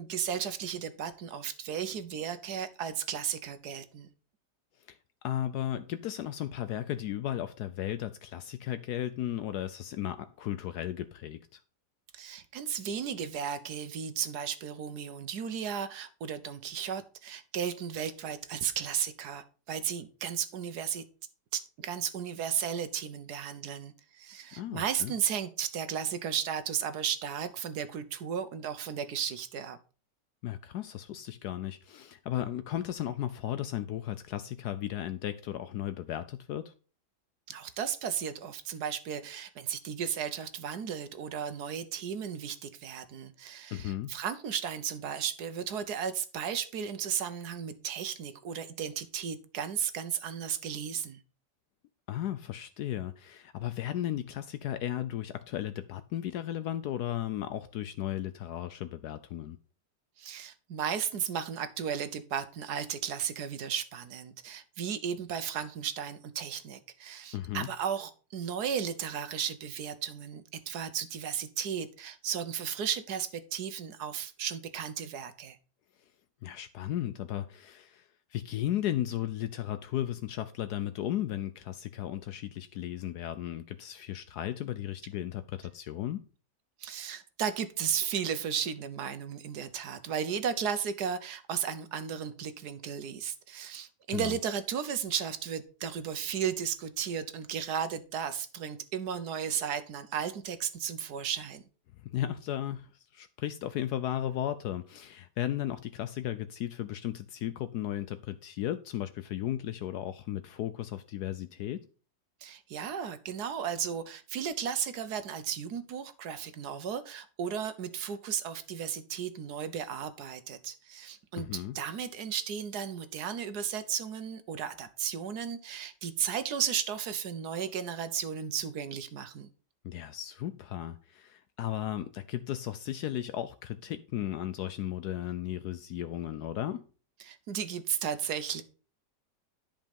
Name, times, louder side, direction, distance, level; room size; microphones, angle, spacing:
voice 1, 0.0-4.1 12.1-21.0 21.5-29.8 37.5-51.2 60.2-75.6 86.8-101.6 112.4-129.5 137.2-138.6, right 8 dB, 70° right, 1.4 m, -34 dB
voice 2, 5.2-11.6 24.6-25.1 30.4-36.7 43.7-44.2 52.1-59.6 67.3-67.7 76.4-86.2 94.1-94.4 102.0-111.9 121.4-121.7 129.8-136.8, left 12 dB, 75° left, 1.1 m, -35 dB
10.5 x 5.3 x 5.3 m
omnidirectional pair, 1.8 m